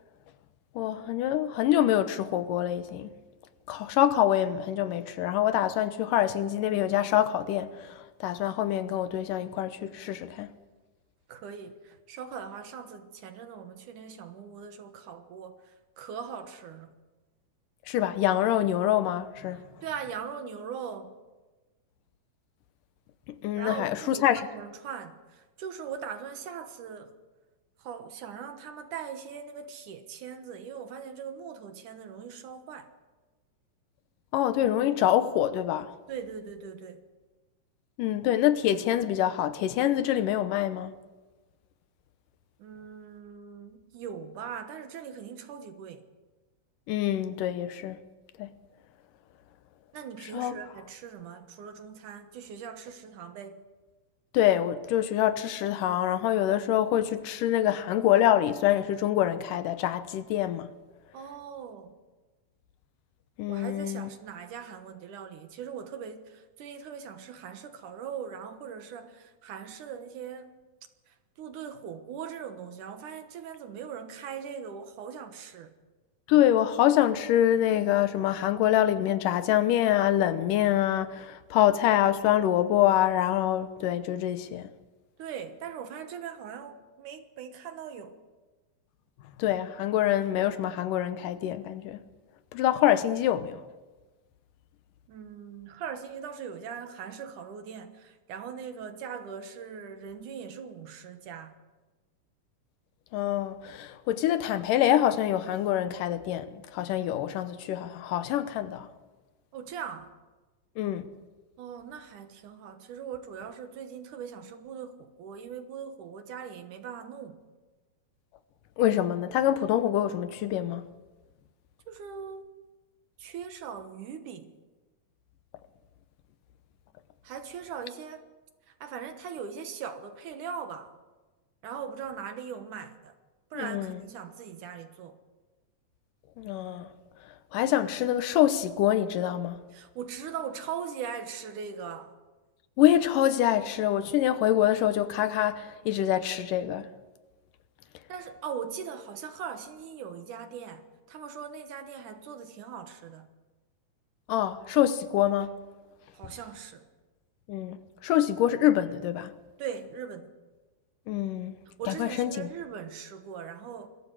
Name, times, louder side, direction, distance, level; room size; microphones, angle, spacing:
voice 1, 0.8-3.1 3.7-10.5 17.9-19.6 23.4-24.5 34.3-35.9 38.0-40.9 46.9-48.0 48.4-48.6 50.3-50.5 54.3-60.7 63.4-64.1 76.3-84.7 89.4-92.0 92.5-93.6 103.1-108.9 110.8-111.1 118.8-120.8 133.6-133.9 136.4-136.9 137.5-139.6 142.8-146.9 154.3-155.6 157.5-157.8 158.0-159.3 161.1-161.5 161.9-162.5, left 12 dB, 80° left, 2.5 m, -25 dB
voice 2, 11.3-16.9 19.8-21.1 23.6-27.1 27.8-32.9 36.1-37.1 42.6-46.1 49.9-53.6 61.1-61.9 63.5-70.5 71.1-75.7 85.2-88.2 95.1-101.5 109.5-110.1 111.6-117.4 121.9-122.5 123.2-124.5 127.2-128.2 128.7-130.9 131.6-133.1 133.5-135.2 139.7-142.2 148.1-153.3 156.1-156.9 159.6-160.3 161.7-163.9, right 7 dB, 70° right, 2.8 m, -40 dB
26.0 x 22.0 x 4.8 m
omnidirectional pair, 3.8 m